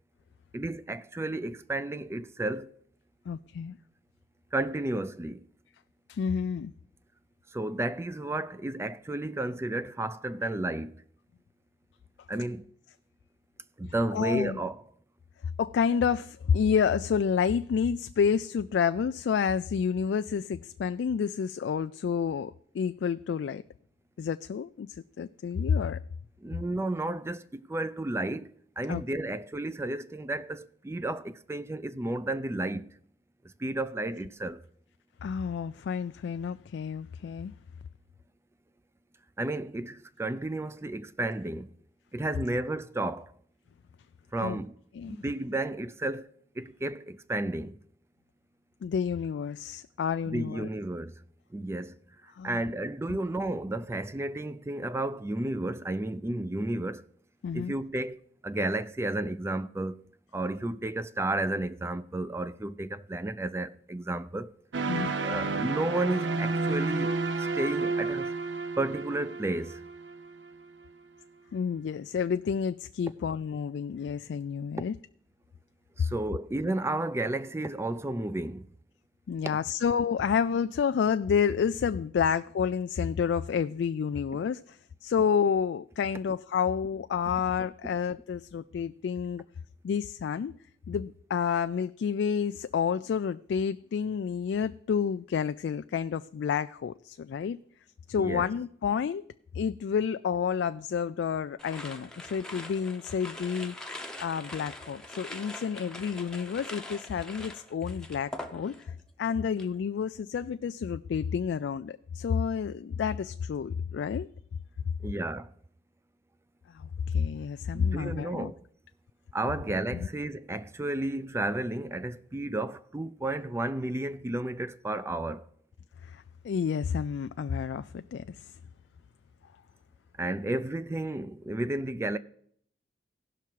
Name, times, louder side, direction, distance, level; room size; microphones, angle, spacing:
voice 1, 0.5-2.7 4.5-5.5 7.5-11.0 12.3-12.6 13.8-14.8 26.4-32.9 33.6-34.6 39.4-41.7 42.1-43.3 44.3-44.8 45.1-46.3 46.6-47.8 50.3-51.2 51.5-52.0 52.2-57.0 57.5-60.0 60.3-64.6 65.2-68.3 68.8-69.8 76.0-78.6 79.4-79.6 98.2-98.5 115.0-115.5 117.7-118.6 119.3-125.5 130.2-132.2, right 2 dB, 15° right, 0.4 m, -32 dB
voice 2, 3.3-3.8 6.1-6.7 14.1-14.6 15.6-23.6 24.2-26.0 28.9-29.0 35.2-37.5 44.4-44.6 45.0-45.2 48.8-50.7 52.4-52.6 53.1-53.2 57.4-57.7 64.9-65.1 71.5-74.9 79.3-89.4 89.8-90.5 90.9-97.6 98.1-99.2 99.5-103.7 104.2-108.8 109.2-114.3 116.7-118.5 119.9-120.1 126.0-128.5, left 7 dB, 75° left, 0.3 m, -29 dB
sound 1, 64.7-70.7, right 3 dB, 80° right, 0.6 m, -31 dB
sound 2, 101.6-109.0 109.3-109.8, left 1 dB, 5° left, 0.7 m, -43 dB
16.0 x 5.9 x 4.6 m
head